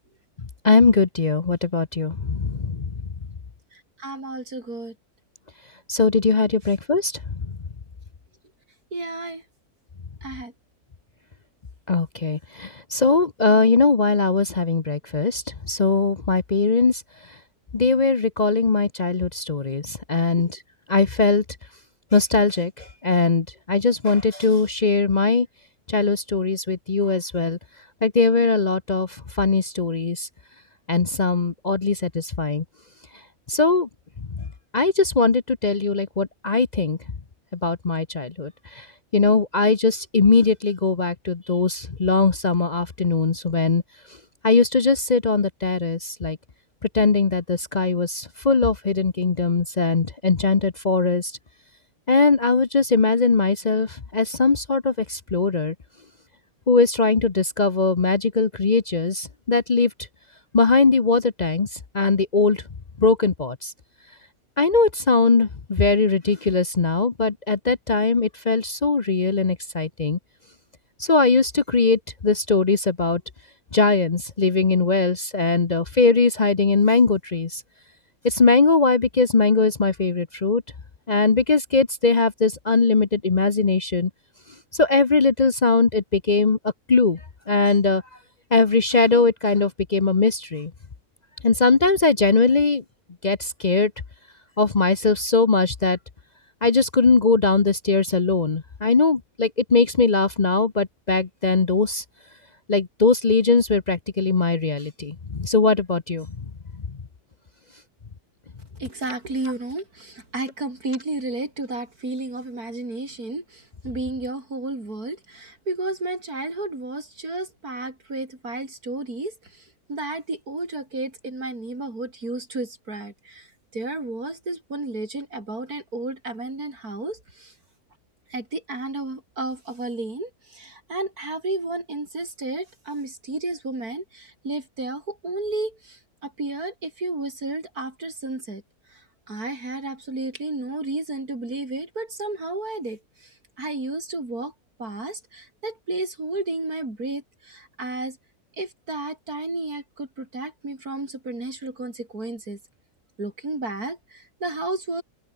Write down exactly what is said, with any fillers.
I'm good, dear. What about you? I'm also good. So, did you had your breakfast? Yeah, I, I had. Okay. So, uh, you know, while I was having breakfast, so my parents they were recalling my childhood stories, and I felt nostalgic, and I just wanted to share my childhood stories with you as well. Like there were a lot of funny stories and some oddly satisfying. So, I just wanted to tell you like what I think about my childhood. You know, I just immediately go back to those long summer afternoons when I used to just sit on the terrace, like pretending that the sky was full of hidden kingdoms and enchanted forest. And I would just imagine myself as some sort of explorer who is trying to discover magical creatures that lived behind the water tanks and the old broken pots. I know it sounds very ridiculous now, but at that time it felt so real and exciting. So I used to create the stories about giants living in wells and uh, fairies hiding in mango trees. It's mango why? Because mango is my favorite fruit and because kids they have this unlimited imagination. So every little sound it became a clue and uh, every shadow it kind of became a mystery. And sometimes I genuinely get scared of myself so much that I just couldn't go down the stairs alone. I know like it makes me laugh now, but back then those like those legends were practically my reality. So what about you? Exactly, you know, I completely relate to that feeling of imagination being your whole world because my childhood was just packed with wild stories that the older kids in my neighborhood used to spread. There was this one legend about an old abandoned house at the end of, of our lane, and everyone insisted a mysterious woman lived there who only appeared if you whistled after sunset. I had absolutely no reason to believe it, but somehow I did. I used to walk past that place holding my breath as if that tiny act could protect me from supernatural consequences. Looking back, the house was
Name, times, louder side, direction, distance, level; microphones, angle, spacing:
voice 1, 0.6-2.9 5.9-7.4 11.9-17.0 17.7-20.6 20.9-21.4 22.1-25.5 25.9-27.6 28.0-30.3 30.9-32.6 33.5-33.9 34.7-37.0 37.5-38.9 39.1-43.8 44.4-46.4 46.9-51.3 52.1-55.7 56.7-59.9 60.5-62.6 63.0-63.7 64.6-70.2 71.0-73.2 73.7-77.6 78.2-80.6 81.1-84.1 84.7-86.6 86.9-87.2 87.5-88.0 88.5-90.7 91.4-92.8 93.2-93.9 94.6-96.0 96.6-102.0 102.7-106.3, left 4 dB, 35° left, 1.0 m, -20 dB
voice 2, 4.0-4.9 8.9-9.4 10.2-10.5 20.4-20.5 108.8-119.3 119.9-123.5 123.7-127.5 128.3-138.6 139.3-143.0 143.6-144.5 144.8-148.2 148.6-152.6 153.2-155.0, right 2 dB, 85° right, 6.5 m, -32 dB
omnidirectional pair, 1.6 m